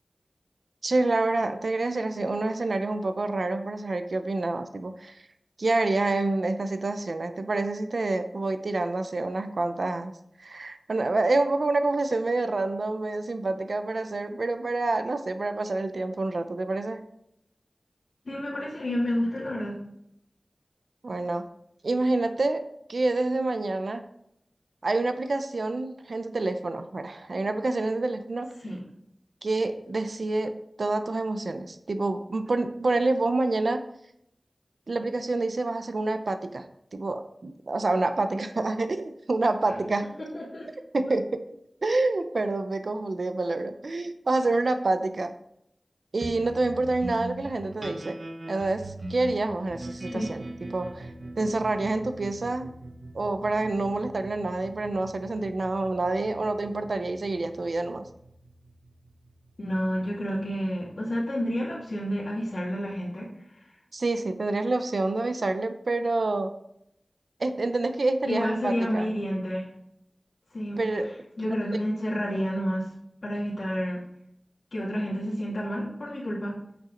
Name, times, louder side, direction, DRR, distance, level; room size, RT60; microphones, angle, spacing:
voice 1, 0.8-5.2 5.6-10.1 10.4-17.1 21.0-21.5 21.8-24.0 24.8-28.5 29.4-33.8 34.9-36.7 36.9-40.1 40.9-41.4 41.8-45.3 46.1-48.2 48.5-51.1 51.4-52.8 53.1-58.1 63.9-66.5 67.4-69.1 70.8-71.1 71.4-71.5, right 2 dB, 80° right, 9 dB, 0.6 m, -27 dB
voice 2, 18.3-19.8 28.6-28.8 40.3-40.7 50.1-50.3 59.6-63.7 68.2-69.7 70.5-70.8 71.4-72.9 73.2-74.0 74.7-76.6, equal, 75° left, -7 dB, 2.1 m, -29 dB
sound 1, 46.2-60.9, right 1 dB, 60° right, 0.9 m, -42 dB
8.6 x 6.0 x 3.8 m, 0.76 s
wide cardioid pair, 65°, 0 cm